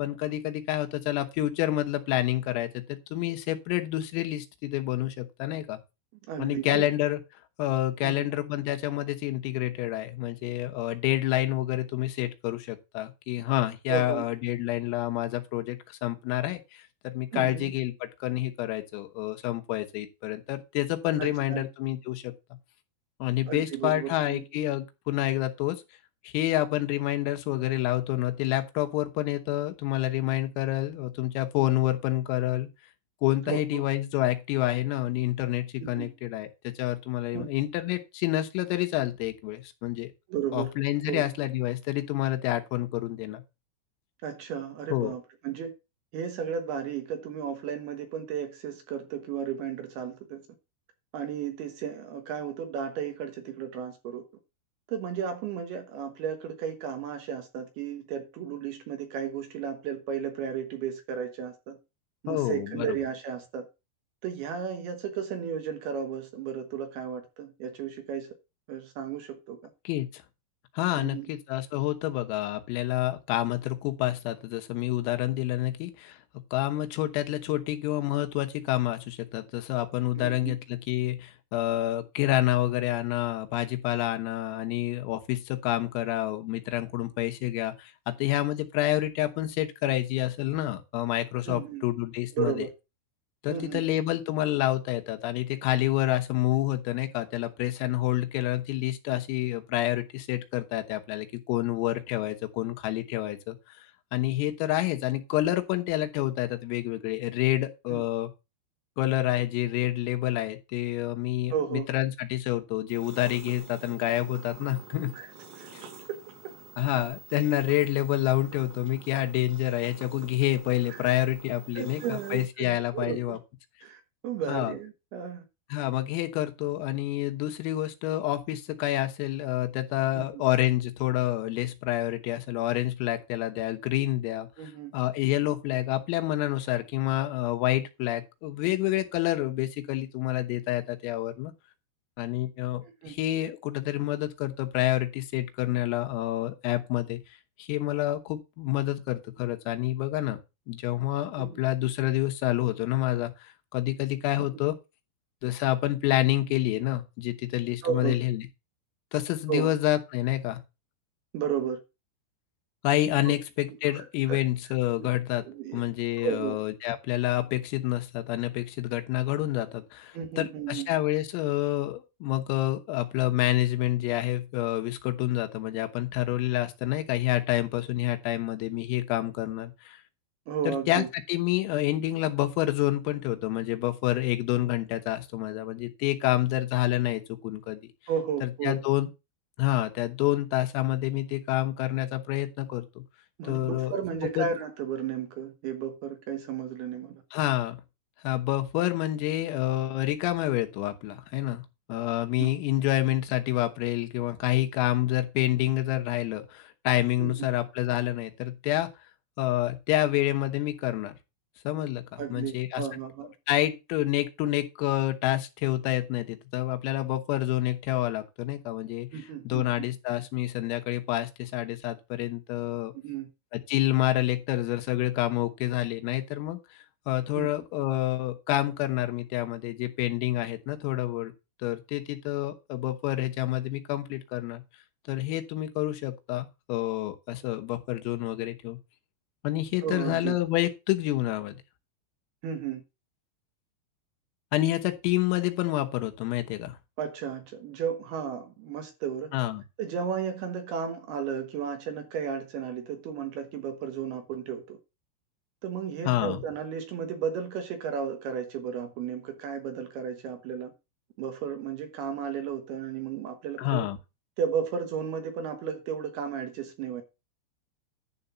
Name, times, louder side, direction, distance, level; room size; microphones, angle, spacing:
voice 1, 0.0-5.8 6.4-7.2 7.6-22.3 23.2-25.8 26.2-32.7 33.2-40.1 40.5-43.4 44.9-45.1 62.3-63.0 69.9-70.2 70.8-76.2 76.5-92.7 93.4-103.8 104.1-108.3 109.0-115.1 115.7-115.8 116.8-123.4 124.5-124.7 125.7-141.5 142.2-147.2 147.6-150.4 150.7-154.8 155.4-158.5 159.1-160.6 162.8-165.4 165.7-180.0 180.7-187.9 188.4-189.1 189.6-193.0 193.5-194.5 197.3-197.8 198.2-201.6 201.9-208.9 209.4-211.2 211.7-212.8 213.5-219.1 219.5-222.9 223.7-226.6 227.1-231.3 231.6-234.6 235.1-238.8 239.4-241.6 244.5-246.8 249.3-249.6 256.1-256.4 263.6-264.0, left 15 dB, 90° left, 3.8 m, -28 dB
voice 2, 6.3-6.9 8.0-8.3 13.9-14.3 17.3-17.7 21.2-21.6 23.5-24.4 33.5-33.8 35.8-36.1 37.3-37.5 40.3-40.7 41.1-41.2 44.2-45.7 46.1-50.5 51.1-54.2 54.9-61.8 62.2-63.7 64.2-68.3 68.7-69.6 71.0-71.3 80.2-80.6 91.5-91.9 92.3-92.7 93.5-93.9 107.9-108.1 111.5-111.9 115.1-116.2 117.0-117.1 120.4-120.5 120.9-121.0 121.8-123.4 123.8-125.4 130.1-130.5 134.6-135.0 143.0-143.2 151.4-151.6 154.3-154.5 157.8-158.2 159.5-159.7 161.3-161.8 163.3-163.4 163.9-164.4 165.0-165.1 165.4-165.9 166.2-166.6 170.1-170.9 180.5-181.1 188.1-188.8 193.4-197.2 202.4-202.5 207.2-207.5 212.2-213.3 219.1-219.7 222.9-223.3 227.3-227.5 239.8-240.4 242.4-242.8 247.0-249.3 249.8-254.8 255.6-260.7 261.2-263.9 264.4-267.0, right 8 dB, 70° right, 2.6 m, -34 dB
sound 1, 112.9-122.5, right 5 dB, 85° right, 5.5 m, -48 dB
11.0 x 4.0 x 6.9 m
omnidirectional pair, 5.9 m